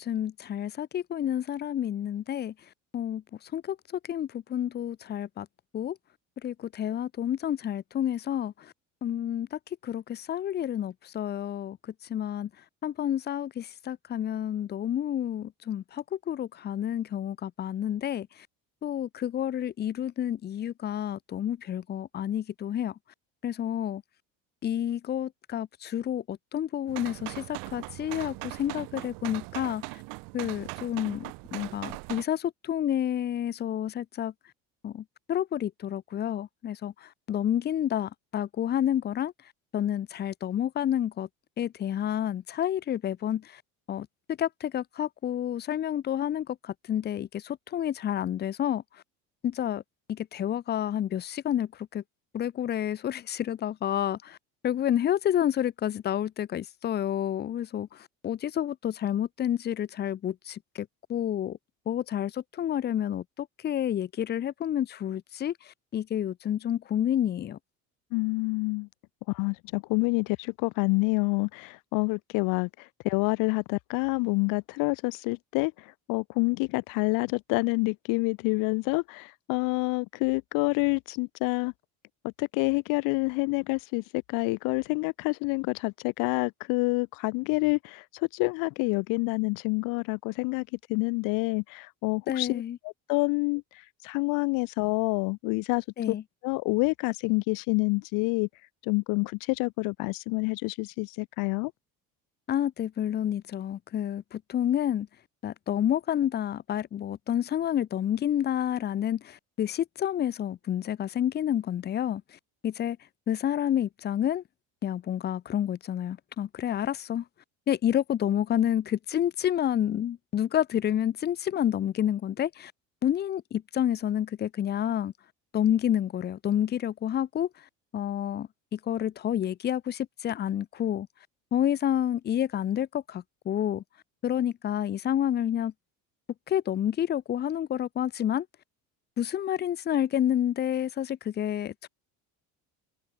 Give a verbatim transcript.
좀 잘 사귀고 있는 사람이 있는데 어 뭐 성격적인 부분도 잘 맞고 그리고 대화도 엄청 잘 통해서 음 딱히 그렇게 싸울 일은 없어요. 그치만 한 번 싸우기 시작하면 너무 좀 파국으로 가는 경우가 많은데 또 그거를 이루는 이유가 너무 별거 아니기도 해요. 그래서 '이거가 주로 어떤 부분에서 시작하지?' 하고 생각을 해 보니까 그 좀 뭔가 의사소통에서 살짝 어 트러블이 있더라고요. 그래서 "넘긴다."라고 하는 거랑 저는 "잘 넘어가는 것"에 대한 차이를 매번 어 티격태격하고 설명도 하는 것 같은데 이게 소통이 잘 안 돼서 진짜 이게 대화가 한 몇 시간을 그렇게 고래고래 소리 지르다가 결국엔 헤어지자는 소리까지 나올 때가 있어요. 그래서 어디서부터 잘못된지를 잘 못 짚겠고 더 잘 소통하려면 어떻게 얘기를 해 보면 좋을지 이게 요즘 좀 고민이에요. 음. 와 진짜 고민이 되실 것 같네요. 어 그렇게 막 대화를 하다가 뭔가 틀어졌을 때 어 공기가 달라졌다는 느낌이 들면서 어 그거를 진짜 '어떻게 해결을 해 나갈 수 있을까?' 이걸 생각하시는 것 자체가 그 관계를 소중하게 여긴다는 증거라고 생각이 드는데 어 혹시 네. 어떤 상황에서 네. 의사소통에서 오해가 생기시는지 조금 구체적으로 말씀을 해 주실 수 있을까요? 아 네 물론이죠. 그 보통은 그러니까 "넘어간다." 말 뭐 어떤 상황을 넘긴다라는 그 시점에서 문제가 생기는 건데요. 이제 그 사람의 입장은 그냥 뭔가 그런 거 있잖아요. "아 그래 알았어." 그냥 이러고 넘어가는 그 찜찜한 누가 들으면 찜찜한 넘기는 건데 본인 입장에서는 그게 그냥 넘기는 거래요. 넘기려고 하고 어 이거를 더 얘기하고 싶지 않고 더 이상 이해가 안 될 것 같고 그러니까 이 상황을 그냥 좋게 넘기려고 하는 거라고 하지만 무슨 말인지는 알겠는데 사실 그게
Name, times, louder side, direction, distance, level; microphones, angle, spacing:
voice 1, 0.0-2.5 2.9-5.5 5.7-6.0 6.4-8.7 9.0-11.8 12.1-12.5 12.8-18.5 18.8-22.9 23.4-24.0 24.6-30.0 30.3-34.3 34.8-39.3 39.7-41.3 41.6-43.6 43.9-48.8 49.4-49.8 50.1-52.0 52.3-54.4 54.6-61.6 61.9-67.6 92.3-92.8 96.0-96.2 102.5-105.1 105.4-113.0 113.3-114.4 114.8-117.2 117.7-122.7 123.0-125.1 125.5-127.6 127.9-131.1 131.5-133.8 134.2-135.7 136.5-138.5 139.2-141.9, left 10 dB, 30° left, 1.2 m, -29 dB
sound 1, 26.9-32.2, right 28 dB, 80° right, 3.2 m, -40 dB
voice 2, 68.1-68.9 69.3-72.7 73.0-75.7 76.1-81.7 82.4-84.0 84.3-88.0 88.3-90.6 90.9-92.6 93.1-93.6 94.0-95.8 96.4-98.5 98.9-101.7, left 27 dB, 70° left, 1.2 m, -27 dB
cardioid pair, 165°, 34 cm